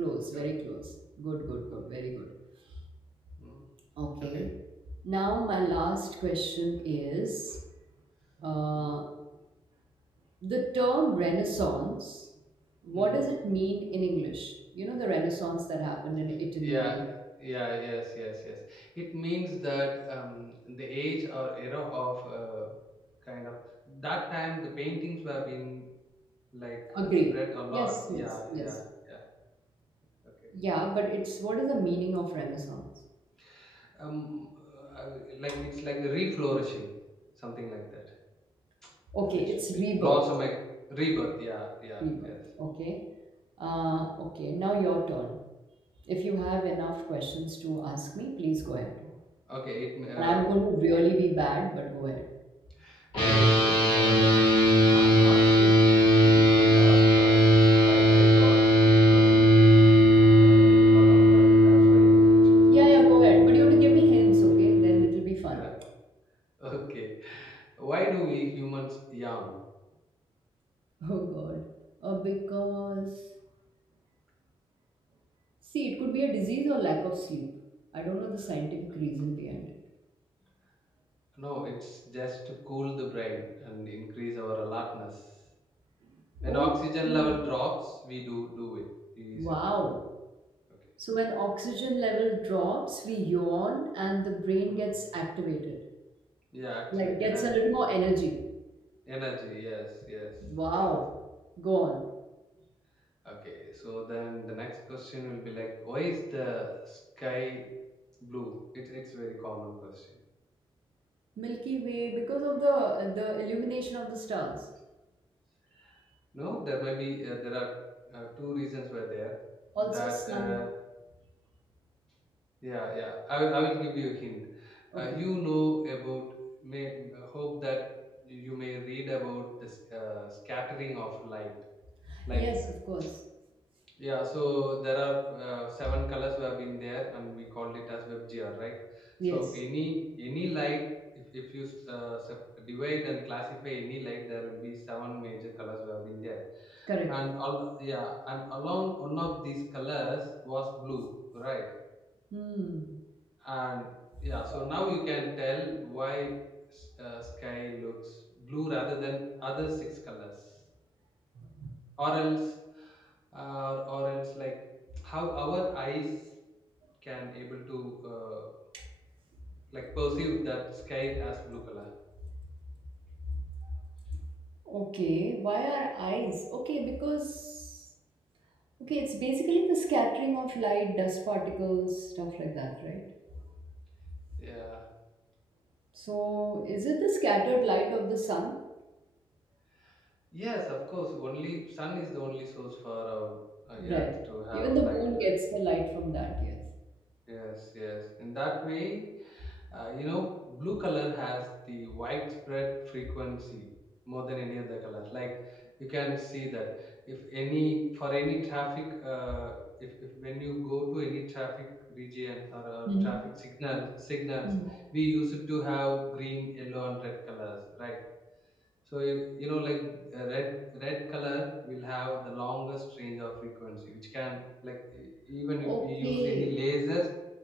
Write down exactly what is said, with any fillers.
Close, very close. Good, good, good. Very good. Okay. Okay. Now, my last question is uh, the term Renaissance, what does it mean in English? You know, the Renaissance that happened in Yeah, Italy. yeah, yes, yes, yes. It means that um, the age or era of uh, kind of that time the paintings were being like uh, Agree. spread a lot. Yes, Yeah, yes, yeah, yes. yeah. Okay. Yeah, but it's what is the meaning of Renaissance? Um, uh, like it's like re-flourishing, something like that. Okay, Which it's which rebirth. blossom like rebirth. Yeah, yeah, yes. Rebirth. Okay. Uh, okay, now your turn. If you have enough questions to ask me, please go ahead. Okay, it And uh, I'm going to really be bad, but go ahead. okay. Um, I'm asking which era, like I I got confused uh, with a lot of terms. That's why I chose Yeah, this. yeah, go ahead. But you have to give me hints, okay? Then it'll be fun. Yeah. Okay. Why do we humans yawn? Oh God. Uh, because, see, it could be a disease or lack of sleep. I don't know the scientific reason behind it. No, it's just to cool the brain and increase our alertness. When oxygen level Okay. drops, we do do it. We use it. Wow. Okay. So when oxygen level drops, we yawn and the brain Mm. gets activated. Yeah, Like activated gets a and little more energy. energy. Yes, yes. Wow. Go on. Okay. So then the next question will be like, why is the sky blue? It's it's very common question. Milky Way, because of the the illumination of the stars. No, there may be uh, there are uh, two reasons were there Also that uh, sun. yeah, yeah. I will I will give you a hint. Uh, Okay. you know about may hope that you may read about the s- uh, scattering of light. Like Yes, of course. yeah, so there are uh, seven colors who have been there, and we called it as WebGR, right? So Yes. any any light, if if you uh, sep- divide and classify any light, there will be seven major colors who have been there, and Correct. all yeah, and along one of these colors was blue, right? Hmm. And yeah, so now you can tell why s- uh, sky looks blue rather than other six colors, or else or or else like how our eyes can able to uh, like perceive that sky as blue color. Okay. Why are eyes? Okay, because okay, it's basically the scattering of light, dust particles, stuff like that, right? Yeah, So, is it the scattered light of the sun? yes, of course, only sun is the only source for our uh, earth Right. to have Even the light, moon right? gets the light from that, yes. Yes, yes, in that way, uh, you know, blue color has the widespread frequency more than any other color. Like you can see that if any for any traffic, uh, if, if when you go to any traffic region or, or Hmm. traffic signals signals, we use it to have green, yellow, and red colors, right? So you, you know, like uh, red red color will have the longest range of frequency, which can like e- even if we use any Okay. lasers,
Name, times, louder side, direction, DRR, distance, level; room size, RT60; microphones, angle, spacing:
voice 1, 0.0-2.3 4.0-4.5 5.0-7.6 8.4-9.0 10.4-12.3 12.8-17.0 26.9-27.3 27.7-28.7 30.5-32.8 39.1-40.2 42.0-43.0 43.6-45.4 46.1-48.9 50.2-52.2 62.7-65.6 71.0-71.6 72.0-73.2 75.7-77.4 77.9-79.7 86.4-86.7 87.1-87.3 89.3-90.0 91.0-95.8 96.9-98.4 100.4-101.0 101.6-102.0 111.4-114.6 119.8-120.6 124.9-125.2 132.1-132.6 132.9-133.2 139.2-139.4 146.9-147.1 152.3-152.9 154.5-154.6 161.6-161.7 168.7-168.8 174.7-177.9 178.8-183.0 185.9-188.5 193.7-194.1 194.5-196.6 212.9-213.2 214.4-214.7 225.6-226.5, right 2 dB, 70° right, 1 dB, 0.4 m, -30 dB
voice 2, 16.6-22.7 23.3-23.6 23.9-25.8 26.5-29.2 33.4-36.9 37.4-38.0 39.3-39.4 39.9-40.5 40.9-42.4 43.8-44.0 49.5-50.5 50.9-51.0 52.8-54.4 54.7-55.8 56.1-57.4 57.8-60.1 60.4-62.1 62.4-63.3 65.5-65.7 66.6-69.5 81.4-85.3 86.4-88.8 89.2-89.9 94.7-94.9 96.5-97.6 99.1-100.3 100.8-100.9 103.2-107.7 108.2-110.1 116.3-119.4 119.8-120.7 122.6-126.3 126.6-127.9 128.2-131.5 132.3-132.5 133.0-133.1 134.0-140.9 141.3-151.7 153.4-153.9 154.2-156.4 156.7-160.3 162.0-164.6 165.0-166.3 167.0-168.5 169.7-171.9 184.4-184.9 189.8-189.9 190.3-193.4 193.7-195.0 197.3-203.7 204.1-205.6 205.9-209.9 210.1-214.5 214.9-218.0 218.9-227.1, equal, 5° left, -6 dB, 0.7 m, -35 dB
sound 1, 53.1-65.0, equal, 75° left, 1.0 m, -18 dB
3.1 x 2.8 x 2.4 m, 1.0 s
wide cardioid pair, 180°, 9 cm